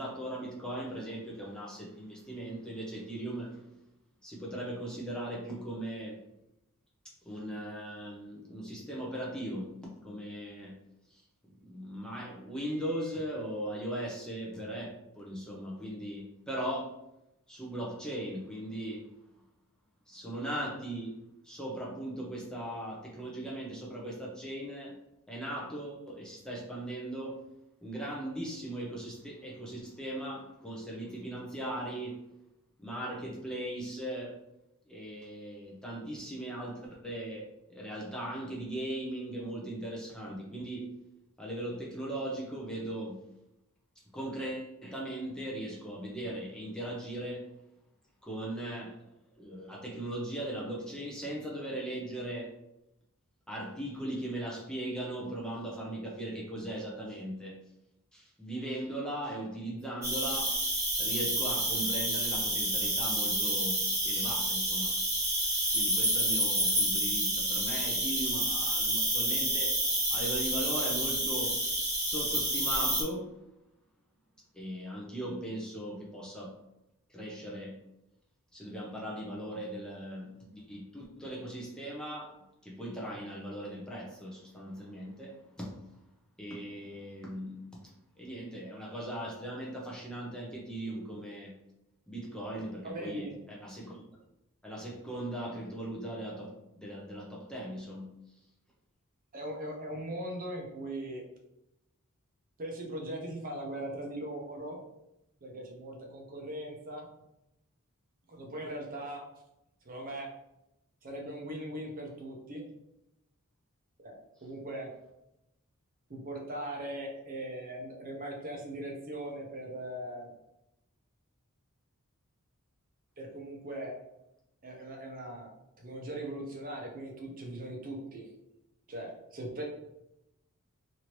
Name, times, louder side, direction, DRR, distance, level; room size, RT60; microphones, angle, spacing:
voice 1, 0.0-3.6 4.2-6.2 7.2-10.8 11.1-11.2 11.6-16.9 17.5-19.0 20.1-21.1 21.4-25.0 25.3-27.4 27.8-32.2 32.8-34.3 34.9-41.0 41.4-43.2 44.1-47.5 48.2-48.9 49.4-52.5 53.5-57.6 58.1-60.6 61.0-64.9 65.7-69.8 70.1-71.6 72.0-73.3 74.5-76.6 77.1-77.8 78.5-85.8 86.4-91.6 92.1-94.0 94.6-98.1, right 1 dB, 5° left, -4 dB, 0.5 m, -39 dB
Cricket, 60.0-73.0, right 1 dB, 15° right, 1.1 m, -29 dB
voice 2, 92.8-93.3 99.3-101.2 102.6-104.8 105.4-107.1 108.3-109.2 109.8-110.3 111.0-112.6 114.0-114.9 116.1-120.3 123.2-123.9 124.6-125.5 125.8-128.2 128.9-129.6, right 1 dB, 40° right, 1 dB, 0.6 m, -40 dB
3.0 x 2.6 x 2.9 m, 0.87 s
head